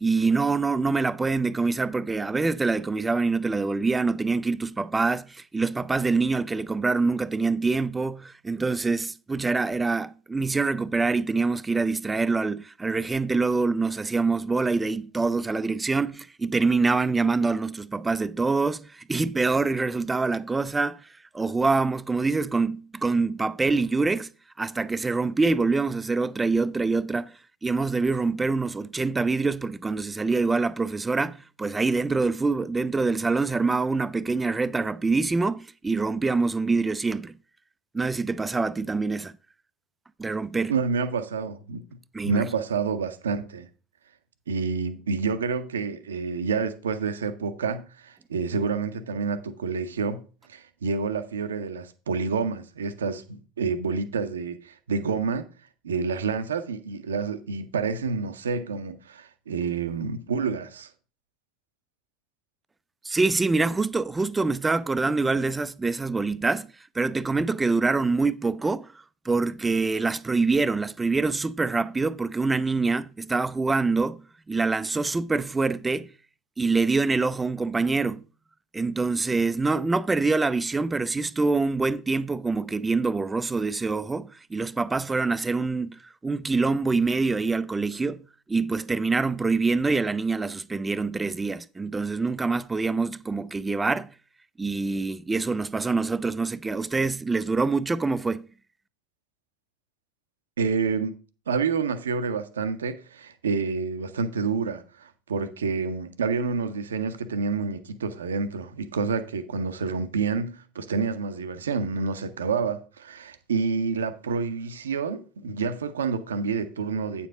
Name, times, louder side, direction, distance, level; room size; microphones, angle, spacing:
voice 1, 0.0-21.1 21.3-24.3 24.6-37.3 37.9-39.3 40.2-40.7 42.1-42.4 63.0-66.7 66.9-68.9 69.2-76.1 76.6-78.2 78.7-88.2 88.5-94.1 94.6-98.5, right 3 dB, 15° right, 0.4 m, -25 dB
voice 2, 40.7-43.7 44.5-55.5 55.8-60.9 100.6-117.3, right 5 dB, 75° right, 0.6 m, -28 dB
9.0 x 7.0 x 3.6 m
figure-of-eight pair, 70°, 0 cm